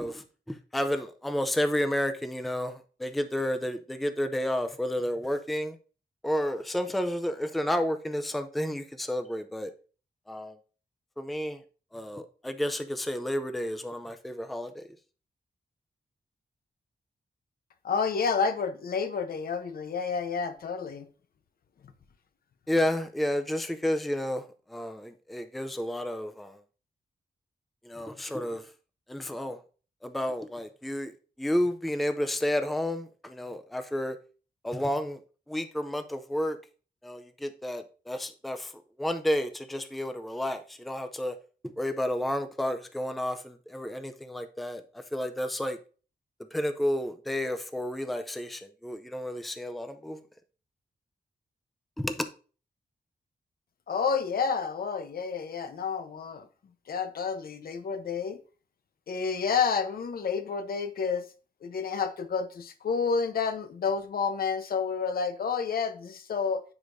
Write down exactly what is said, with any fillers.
of having almost every American, you know, they get their they, they get their day off, whether they're working or sometimes if they're, if they're not working, it's something you can celebrate. But um, for me, uh, I guess I could say Labor Day is one of my favorite holidays. Oh yeah, Labor Labor Day, obviously. Yeah, yeah, yeah, totally. Yeah, yeah, just because you know, uh, it, it gives a lot of um, you know, sort of info about like you you being able to stay at home, you know, after a long week or month of work, you know, you get that that's that f- one day to just be able to relax. You don't have to worry about alarm clocks going off and every anything like that. I feel like that's like the pinnacle day of for relaxation. You you don't really see a lot of movement. Oh yeah, oh yeah, yeah, yeah. No, well, yeah, totally. Labor Day. Uh, yeah, I remember Labor Day because we didn't have to go to school in that those moments, so we were like, oh yeah, this is so.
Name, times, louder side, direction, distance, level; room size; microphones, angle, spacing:
voice 1, 0.0-5.8 6.2-9.7 10.3-10.5 11.2-11.6 11.9-14.8 22.7-24.4 24.7-26.6 27.9-28.6 29.1-29.6 30.0-31.1 31.4-34.2 34.6-35.2 35.5-36.6 37.0-38.7 39.0-41.4 41.8-44.8 45.1-45.8 46.5-50.2 52.0-52.3, left 1 dB, ahead, 0.5 m, -31 dB
voice 2, 17.8-21.1 53.9-56.5 56.9-58.4 59.1-61.2 61.6-66.6, left 5 dB, 65° left, 0.8 m, -30 dB
9.6 x 5.0 x 2.6 m
wide cardioid pair, 170°, 16 cm